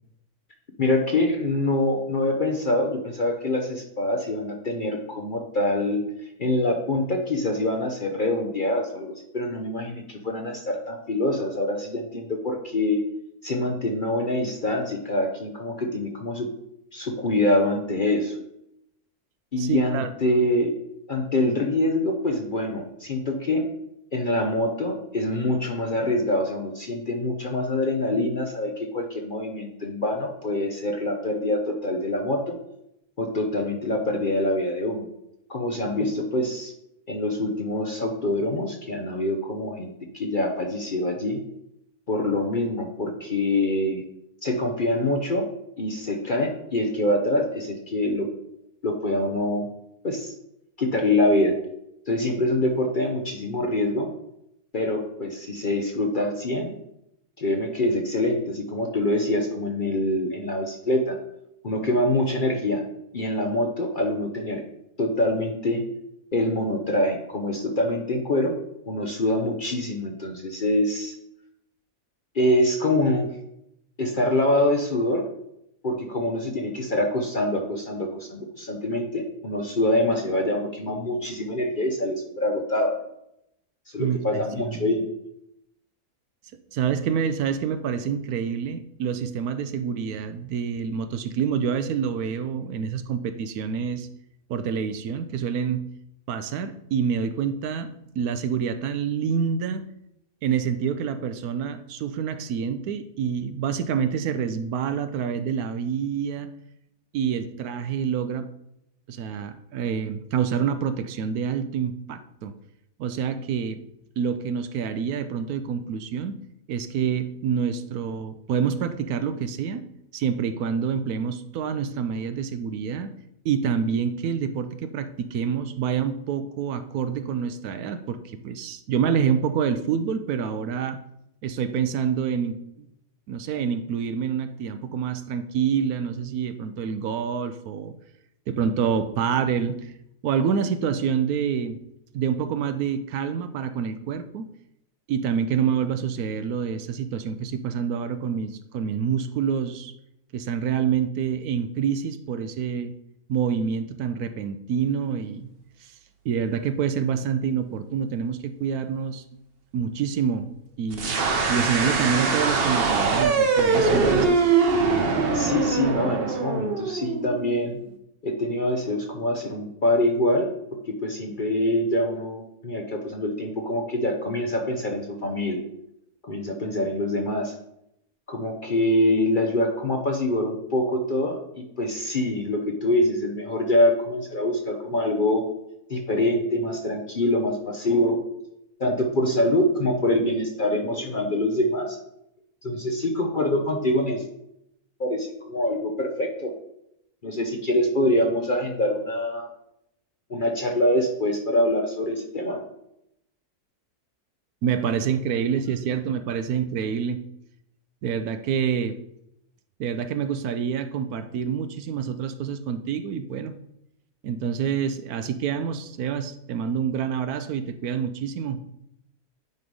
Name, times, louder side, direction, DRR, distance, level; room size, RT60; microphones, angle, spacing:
voice 1, 0.8-6.0 6.4-13.0 13.4-16.5 16.9-18.4 19.5-20.7 21.1-23.7 24.1-32.6 33.2-35.1 35.5-36.7 37.1-41.4 42.1-44.0 44.4-45.5 45.8-48.3 48.8-49.7 50.0-50.3 50.8-51.6 52.1-54.1 54.7-56.7 57.4-61.2 61.6-62.8 63.1-64.6 65.0-65.8 66.3-68.5 68.9-71.1 72.3-73.3 74.0-75.2 75.8-83.0 83.9-85.0 165.3-167.8 168.2-175.6 176.2-177.5 178.3-185.4 185.9-188.2 188.8-192.0 192.6-194.2 195.0-196.5 197.2-199.5 200.3-202.6, left 1 dB, 45° left, 2 dB, 0.7 m, -25 dB
voice 2, 19.6-20.4 84.0-84.9 86.7-94.1 94.5-95.8 96.3-97.9 98.2-99.9 100.4-106.5 107.1-108.5 109.1-112.5 113.0-113.8 114.2-116.4 116.7-119.8 120.1-123.1 123.4-131.0 131.4-132.9 133.3-137.9 138.5-139.9 140.2-141.8 142.1-144.5 145.1-149.9 150.3-152.9 153.3-155.5 155.8-155.9 156.2-159.2 159.7-160.5 160.8-161.2 161.5-164.4 204.6-207.2 208.0-209.0 209.8-213.5 214.2-218.6, right 7 dB, 75° right, 10 dB, 1.0 m, -27 dB
Strange T.V. sound, 160.9-167.7, right 4 dB, 45° right, 0.9 m, -23 dB
9.4 x 3.2 x 5.3 m, 0.79 s
omnidirectional pair, 1.7 m